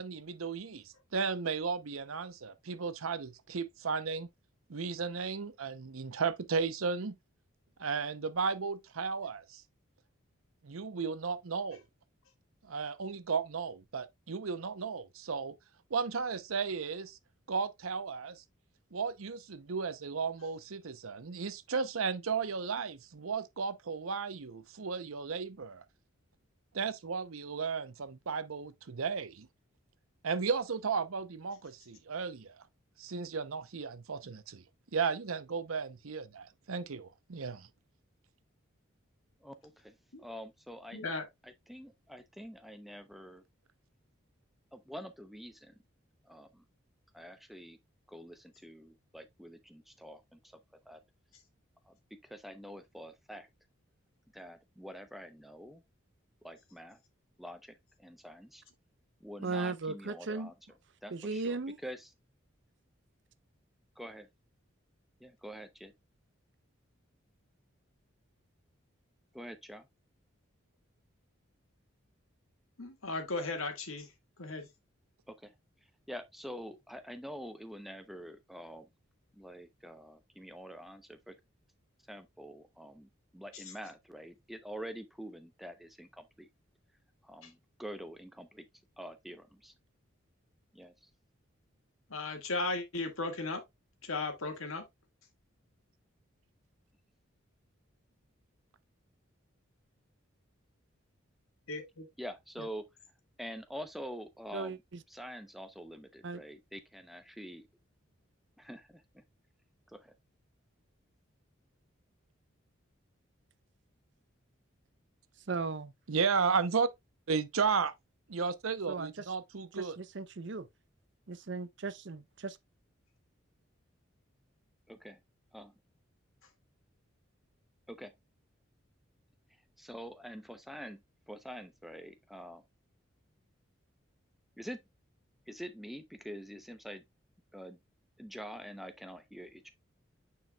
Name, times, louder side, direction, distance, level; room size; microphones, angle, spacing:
voice 1, 0.0-4.3 4.7-7.2 7.8-9.6 10.6-11.8 12.6-15.6 15.9-17.2 17.5-18.4 18.9-25.8 26.7-29.5 30.2-32.6 33.0-34.6 34.9-37.7 116.1-116.9 117.3-117.9 118.3-120.0, right 5 dB, 90° right, 0.7 m, -34 dB
voice 2, 39.4-41.1 41.4-43.4 44.7-45.7 46.2-46.6 47.1-47.8 48.1-50.4 50.9-51.0 51.8-52.0 52.2-53.5 54.3-55.8 56.4-57.0 57.4-58.6 59.2-60.5 61.0-62.0 64.0-64.3 65.2-65.9 69.3-69.9 75.3-75.5 76.1-78.9 79.3-81.4 82.1-86.5 87.2-88.7 89.0-89.7 90.7-91.1 102.2-102.8 103.4-104.8 105.1-107.7 108.6-109.2 109.9-110.1 124.9-125.2 125.5-125.7 127.9-128.1 129.8-131.0 131.3-132.6 134.6-134.8 135.5-137.0 137.5-137.8 138.2-139.7, equal, ahead, 0.7 m, -46 dB
voice 3, 40.9-41.2 72.8-74.1 74.4-74.7 92.1-93.6 94.0-94.8 101.7-102.1, left 3 dB, 85° left, 1.7 m, -36 dB
voice 4, 59.4-60.5 61.1-61.8 104.5-105.0 106.2-106.4 115.5-115.9 118.9-119.3 119.7-120.7 121.3-122.6, right 3 dB, 55° right, 0.6 m, -37 dB
9.1 x 4.6 x 2.3 m
head